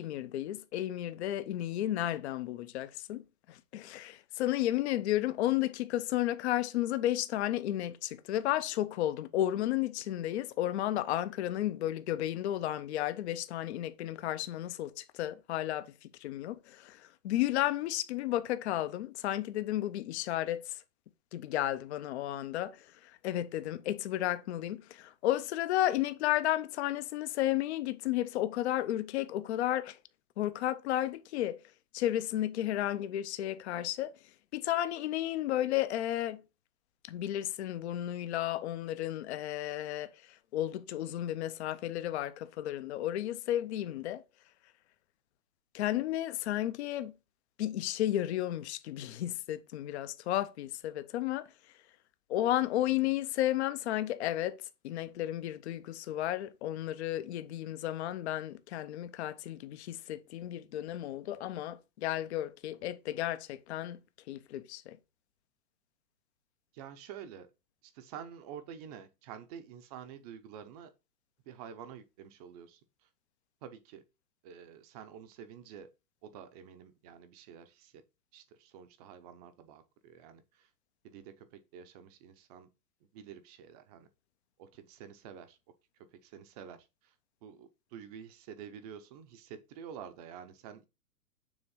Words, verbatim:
Eymir'deyiz. Eymir'de ineği nereden bulacaksın? Sana yemin ediyorum on dakika sonra karşımıza beş tane inek çıktı ve ben şok oldum. Ormanın içindeyiz. Orman da Ankara'nın böyle göbeğinde olan bir yerde. beş tane inek benim karşıma nasıl çıktı hala bir fikrim yok. Büyülenmiş gibi baka kaldım. Sanki dedim bu bir işaret gibi geldi bana o anda. Evet dedim, eti bırakmalıyım. O sırada ineklerden bir tanesini sevmeye gittim. Hepsi o kadar ürkek, o kadar korkaklardı ki çevresindeki herhangi bir şeye karşı. Bir tane ineğin böyle e, bilirsin burnuyla onların e, oldukça uzun bir mesafeleri var kafalarında. Orayı sevdiğimde kendimi sanki bir işe yarıyormuş gibi hissettim. Biraz tuhaf bir his evet ama o an o ineği sevmem sanki evet ineklerin bir duygusu var. Onları yediğim zaman ben kendimi katil gibi hissettiğim bir dönem oldu ama gel gör ki et de gerçekten keyifli bir şey. Yani şöyle, işte sen orada yine kendi insani duygularını bir hayvana yüklemiş oluyorsun. Tabii ki e, sen onu sevince o da eminim yani bir şeyler hissetmiştir. Sonuçta hayvanlar da bağ kuruyor yani. Kediyle köpekle yaşamış insan bilir bir şeyler hani. O kedi seni sever, o köpek seni sever. Bu duyguyu hissedebiliyorsun, hissettiriyorlar da yani sen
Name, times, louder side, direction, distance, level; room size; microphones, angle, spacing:
voice 1, 0.0-20.8 21.3-30.0 30.4-31.6 31.9-34.2 34.5-36.4 37.1-44.2 45.7-47.1 47.6-51.5 52.3-64.0 64.3-65.0, left 13 dB, 45° left, 0.6 m, -33 dB
voice 2, 66.7-67.5 67.8-70.9 71.5-72.8 73.6-74.0 74.4-75.9 76.2-78.0 78.3-80.7 81.0-82.7 83.1-84.1 84.6-85.6 86.1-87.1 87.4-90.9, right 8 dB, 25° right, 0.6 m, -49 dB
7.1 x 3.1 x 5.4 m
hypercardioid pair, 145°, 47 cm